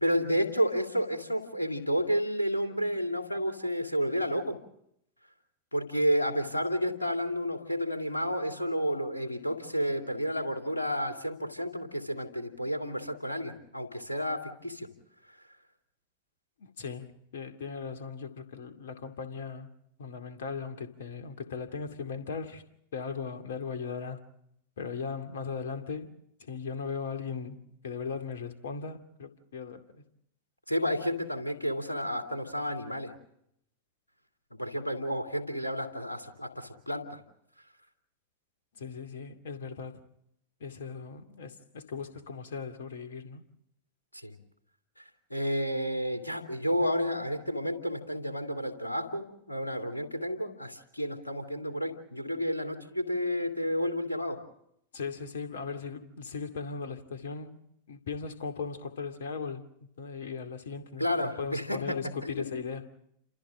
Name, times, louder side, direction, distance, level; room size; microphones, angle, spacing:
voice 1, 0.0-4.6 5.7-14.9 30.7-33.1 34.5-37.2 44.2-44.3 45.3-54.4 61.0-62.0 62.2-62.3, equal, 85° left, 2.9 m, -31 dB
voice 2, 16.6-19.7 20.0-22.6 22.9-24.2 24.8-26.1 26.4-30.0 38.8-40.0 40.6-43.4 54.9-59.6 60.0-61.1 61.4-62.9, left 5 dB, 60° left, 2.5 m, -38 dB
29.5 x 27.5 x 3.8 m
figure-of-eight pair, 90°, 0 cm